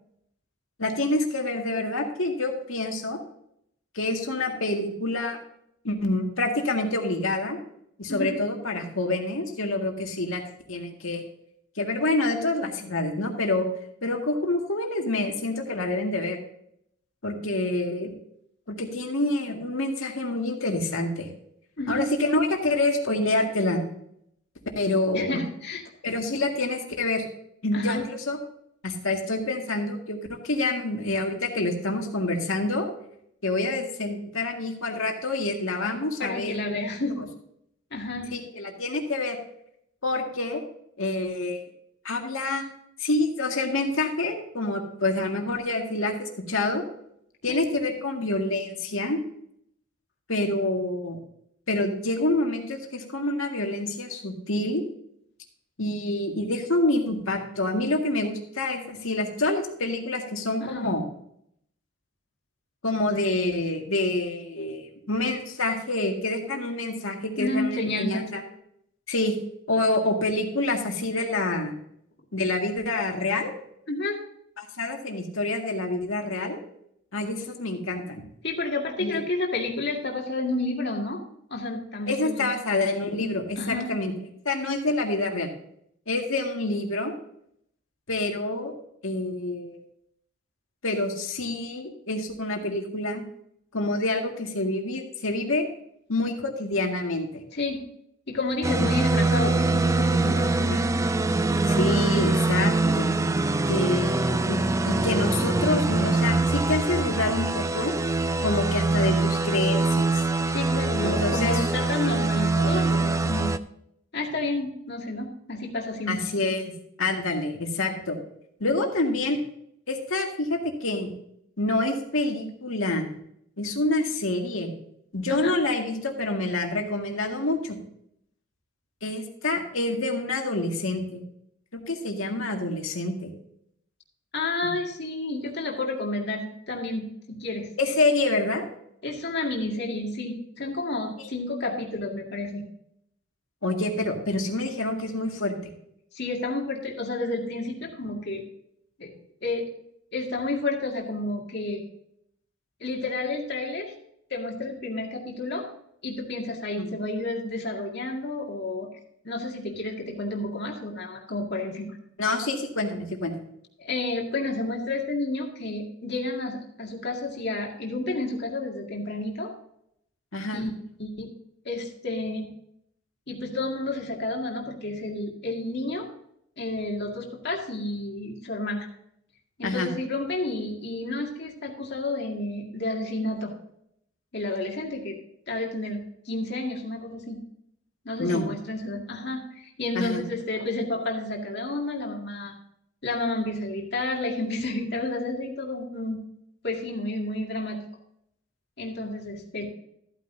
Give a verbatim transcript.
La tienes que ver, de verdad que yo pienso que es una película mmm, prácticamente obligada y sobre todo para jóvenes. Yo lo veo que sí la tienen que, que ver, bueno, de todas las edades, ¿no? Pero, pero como jóvenes me siento que la deben de ver porque, porque tiene un mensaje muy interesante. Ahora sí que no voy a querer spoileártela, pero, pero sí la tienes que ver. Yo incluso hasta estoy pensando, yo creo que ya eh, ahorita que lo estamos conversando, que voy a sentar a mi hijo al rato y la vamos a Para ver. Que la vea. Ajá. Sí, que la tiene que ver porque eh, habla, sí, o sea, el mensaje, como pues a lo mejor ya si la has escuchado, tiene que ver con violencia, pero, pero llega un momento en que es como una violencia sutil. Y, y deja un impacto. A mí lo que me gusta es así, las, todas las películas que son como, como de, de mensaje, que dejan un mensaje, que dejan una enseñanza. Sí, o, o películas así de la, de la vida real, uh-huh. basadas en historias de la vida real. Ay, esas me encantan. Sí, porque aparte creo que esa película está basada en un libro, ¿no? O sea, también. Esa está basada en un libro, exactamente. O sea, no es de la vida real. Es de un libro, pero, eh, pero sí es una película como de algo que se vive, se vive muy cotidianamente. Sí, y como dices, muy disfrazado. Sí, exacto. Sí. Que nosotros, o sea, sí te hace dudar un poco, como que hasta de tus creencias. Sí, entonces está tan normal. Ah, está bien, no sé, ¿no? Así pasa siempre. Así es, ándale, exacto. Luego también, esta, fíjate que no es película, es una serie. Yo Ajá. no la he visto, pero me la han recomendado mucho. Esta es de una adolescente, creo que se llama Adolescente. Ay, sí, yo te la puedo recomendar también, si quieres. Es serie, ¿verdad? Es una miniserie, sí. Son como cinco capítulos, me parece. Oye, pero, pero sí me dijeron que es muy fuerte. Sí, está muy fuerte. O sea, desde el principio como que eh, eh, está muy fuerte. O sea, como que literal el tráiler te muestra el primer capítulo y tú piensas ahí, se va a ir desarrollando o no sé si te quieres que te cuente un poco más o nada más como por encima. No, sí, sí, cuéntame, sí, cuéntame. Eh, bueno, se muestra a este niño que llegan a, a su casa, así a, irrumpen en su casa desde tempranito. Ajá. Y, y este... Y pues todo el mundo se saca de onda, ¿no? Porque es el, el niño, eh, los dos papás y su hermana. Entonces se irrumpen y, y no es que está acusado de, de asesinato. El adolescente que ha de tener quince años, una cosa así. No sé no. si muestran su edad. Ajá. Y entonces Ajá. este, pues el papá se saca de onda, la mamá, la mamá empieza a gritar, la hija empieza a gritar, o sea, se hace todo, pues sí, muy, muy dramático. Entonces, este...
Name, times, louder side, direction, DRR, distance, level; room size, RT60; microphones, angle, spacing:
voice 1, 0.8-3.2 3.9-5.4 5.8-7.6 8.0-10.4 10.7-11.2 11.8-13.7 14.0-16.4 17.2-18.2 18.7-21.3 21.9-23.8 24.8-25.4 26.0-27.3 27.6-28.4 28.8-32.9 33.4-36.6 38.3-39.4 40.0-40.6 41.0-41.6 42.0-42.6 43.0-46.8 47.4-49.2 50.3-51.2 51.7-54.8 55.8-61.0 62.8-68.4 69.1-69.4 69.7-71.7 72.3-73.5 74.6-76.6 77.1-78.2 79.0-79.2 82.1-84.1 84.5-85.5 86.1-87.1 88.1-88.7 89.0-89.8 90.8-93.2 93.7-95.7 96.1-97.4 98.8-98.9 101.7-103.1 103.7-104.6 104.9-107.9 108.4-110.2 111.0-111.6 116.1-116.7 117.0-118.2 118.6-119.4 119.9-121.1 121.6-123.1 123.6-124.7 125.1-127.8 129.0-131.2 131.7-133.3 137.8-138.7 141.2-141.3 143.6-145.6 156.8-156.9 162.2-163.3 170.3-170.6 179.6-179.9 188.2-188.5 190.0-190.2, left 2 dB, 80° left, 2 dB, 2.0 m, -27 dB
voice 2, 21.8-22.1 25.1-25.8 27.7-28.0 36.2-37.2 37.9-38.3 47.5-47.6 60.6-60.9 67.4-68.3 73.9-74.2 78.4-81.2 81.5-82.5 83.6-83.9 97.5-97.8 98.3-100.8 110.5-113.5 114.1-116.2 125.3-125.5 134.3-137.7 139.0-142.6 146.1-148.4 149.0-149.1 149.4-149.7 150.1-151.8 152.8-153.9 154.3-155.7 156.0-158.9 159.2-162.0 163.8-169.5 170.5-170.7 171.0-171.3 171.6-172.5 173.3-176.1 176.6-178.9 179.6-183.5 184.3-185.2 185.5-187.4 188.1-192.5 193.0-196.2 196.6-197.8 198.8-199.7, left 2 dB, 55° left, -1 dB, 2.1 m, -30 dB
sound 1, 98.6-113.6, right 3 dB, 15° right, 0.3 m, -24 dB
14.0 x 9.4 x 2.7 m, 0.71 s
head